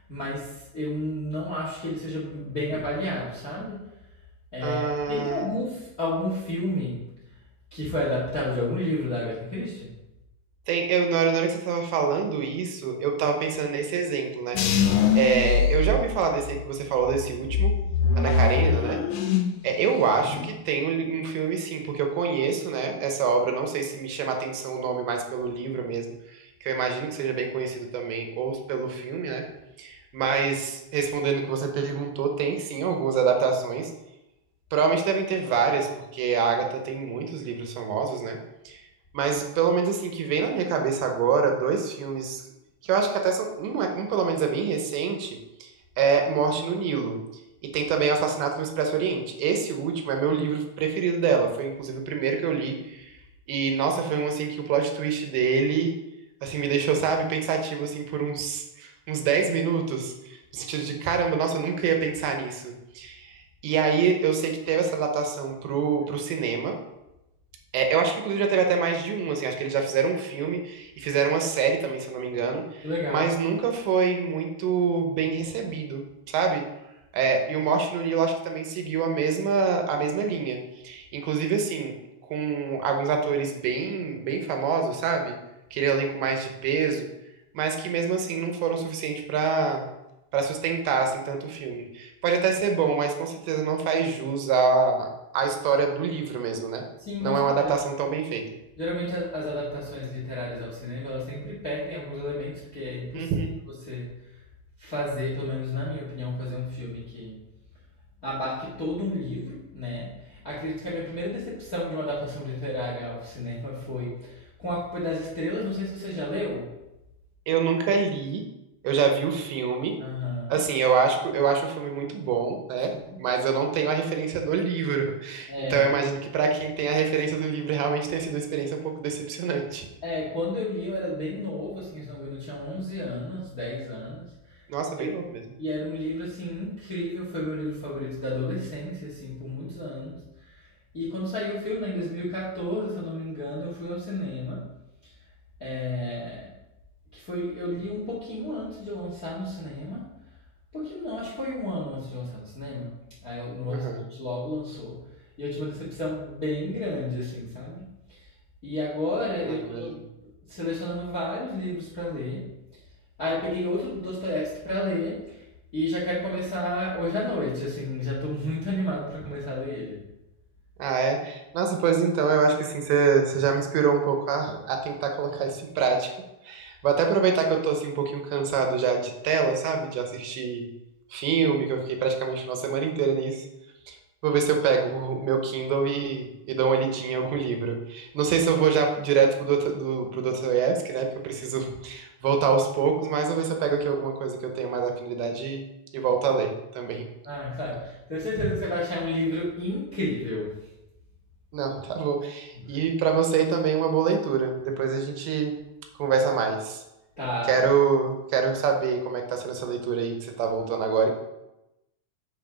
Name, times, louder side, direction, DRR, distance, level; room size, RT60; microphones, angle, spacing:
voice 1, 0.0-3.9 4.5-7.1 7.7-9.9 72.8-73.3 97.0-97.7 98.8-103.3 103.7-104.1 104.8-107.4 108.2-116.7 120.0-120.6 123.0-123.2 125.5-125.9 130.0-134.6 135.0-135.1 135.6-140.6 140.9-144.7 145.6-146.5 147.1-150.1 150.7-152.9 153.2-155.0 155.4-158.3 158.6-160.0 160.5-162.5 163.2-165.4 165.7-170.0 197.2-200.6 202.5-202.7 207.2-207.6, left 1 dB, 40° left, -6 dB, 1.2 m, -31 dB
voice 2, 4.6-5.5 10.7-14.6 15.1-17.7 18.2-19.0 19.6-26.1 26.3-29.4 29.8-33.9 34.7-38.4 38.7-38.8 39.1-42.4 42.8-45.7 46.0-47.2 47.7-53.1 53.5-55.9 56.4-66.7 67.7-76.6 77.1-80.6 80.8-81.9 82.2-85.3 85.7-87.1 87.5-89.9 90.3-95.1 95.3-96.8 97.2-98.4 103.1-103.5 117.5-118.4 118.8-120.0 120.5-122.9 123.2-129.9 134.7-135.4 153.7-154.0 159.4-160.0 170.8-176.1 176.5-180.7 181.1-183.4 183.9-184.0 184.2-195.7 195.9-197.0 201.5-205.5 206.0-206.8 207.5-211.1, right 6 dB, 85° right, 4 dB, 3.2 m, -26 dB
sound 1, 14.6-16.6 17.1-19.6 19.9-20.5, left 5 dB, 90° left, 3.0 m, -23 dB
6.6 x 5.8 x 5.1 m, 0.91 s
omnidirectional pair, 4.9 m